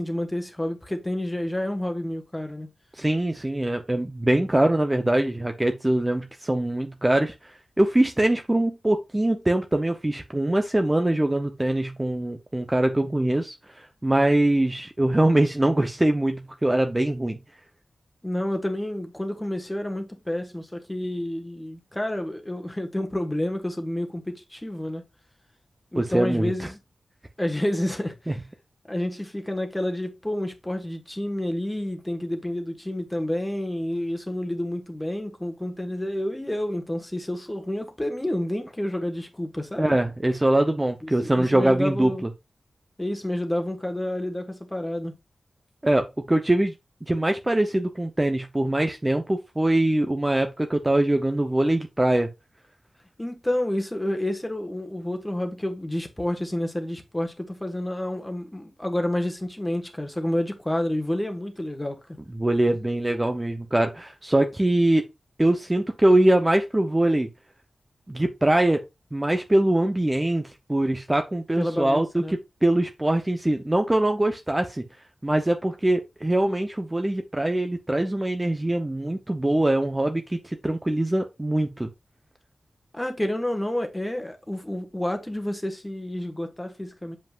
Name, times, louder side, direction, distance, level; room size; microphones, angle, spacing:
voice 1, 0.0-2.7 18.2-25.0 25.9-26.8 27.4-28.4 28.9-40.0 41.0-42.2 43.0-45.2 53.2-62.0 71.6-72.3 82.9-87.2, left 1 dB, 15° left, 1.4 m, -29 dB
voice 2, 3.0-17.4 25.9-26.7 28.3-28.4 39.8-42.1 45.8-46.7 47.1-52.3 62.3-65.1 65.4-67.3 68.1-68.8 69.1-74.8 75.2-81.9, right 1 dB, 20° right, 0.7 m, -23 dB
7.6 x 5.3 x 2.4 m
wide cardioid pair, 90°, 0 cm